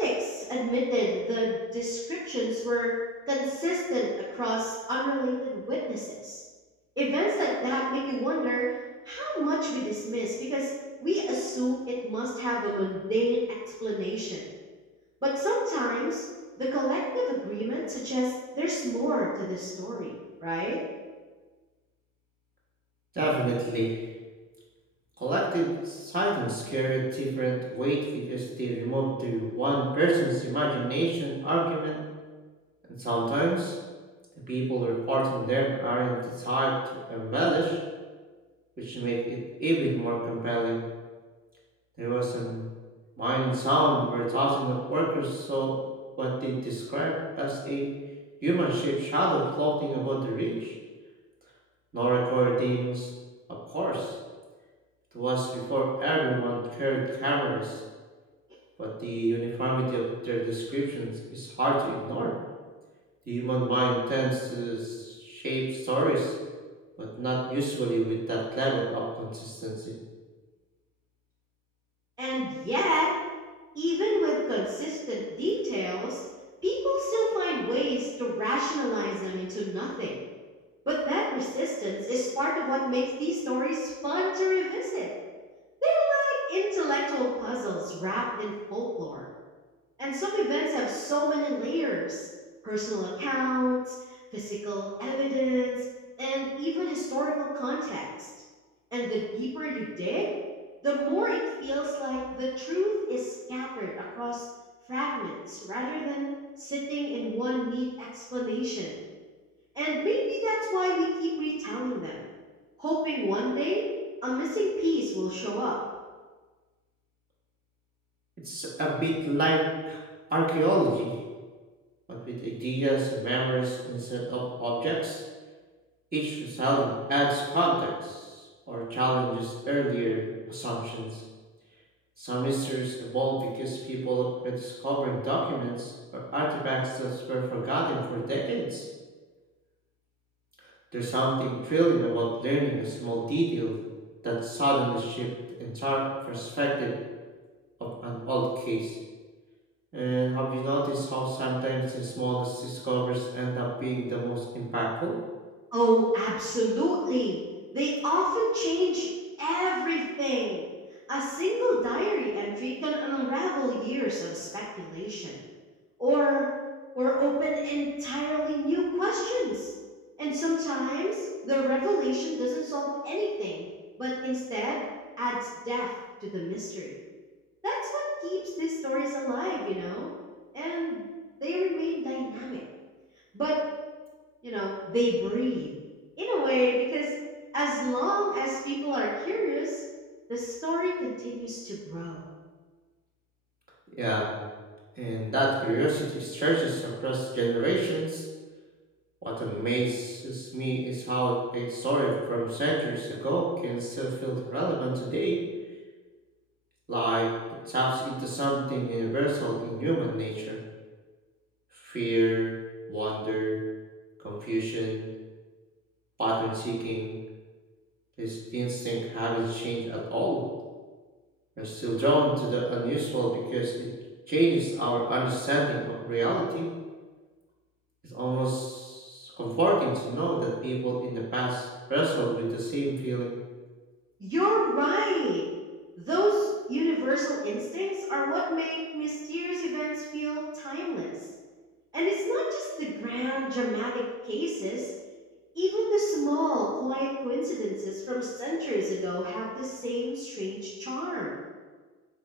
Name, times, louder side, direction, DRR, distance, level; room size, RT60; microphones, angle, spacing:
voice 1, 0.0-3.0 3.3-6.4 7.0-8.8 9.0-10.7 11.0-13.4 13.8-14.4 15.2-16.2 16.6-20.1 20.4-20.8 72.2-73.1 73.7-76.2 76.6-80.2 80.9-85.1 85.8-89.3 90.0-92.3 92.6-95.9 96.2-98.3 98.9-100.3 100.8-104.4 104.9-106.3 106.6-109.0 109.7-112.2 112.8-113.9 114.2-115.8 155.7-157.4 157.7-159.1 159.4-160.6 161.1-165.4 166.0-166.5 166.9-169.7 170.2-173.6 174.0-174.9 175.2-175.9 176.2-176.9 177.6-180.1 180.5-181.0 181.4-182.6 183.3-183.6 184.4-185.7 186.2-187.1 187.5-189.8 190.3-192.2 234.2-235.4 236.0-241.1 241.9-244.9 245.5-251.3, equal, 15° right, -8 dB, 0.9 m, -29 dB
voice 2, 23.1-24.1 25.2-32.0 33.0-33.8 34.5-37.8 38.8-40.8 42.0-42.7 43.2-45.8 46.2-47.9 48.4-50.7 51.9-53.1 53.5-54.2 55.1-57.8 58.8-62.3 63.3-66.4 67.0-69.9 118.4-119.6 119.9-120.0 120.3-121.2 122.1-125.2 126.1-131.2 132.2-138.9 140.9-143.8 144.2-146.9 147.8-149.0 149.9-155.1 194.0-194.3 195.0-198.3 199.2-205.4 206.9-207.3 207.7-210.6 211.8-212.5 212.9-213.6 214.2-215.0 216.2-217.1 218.2-220.4 221.6-223.9 224.3-226.7 228.1-233.3, right 2 dB, 30° right, -4 dB, 1.2 m, -28 dB
3.5 x 3.1 x 3.3 m, 1.3 s
cardioid pair, 90°, 30 cm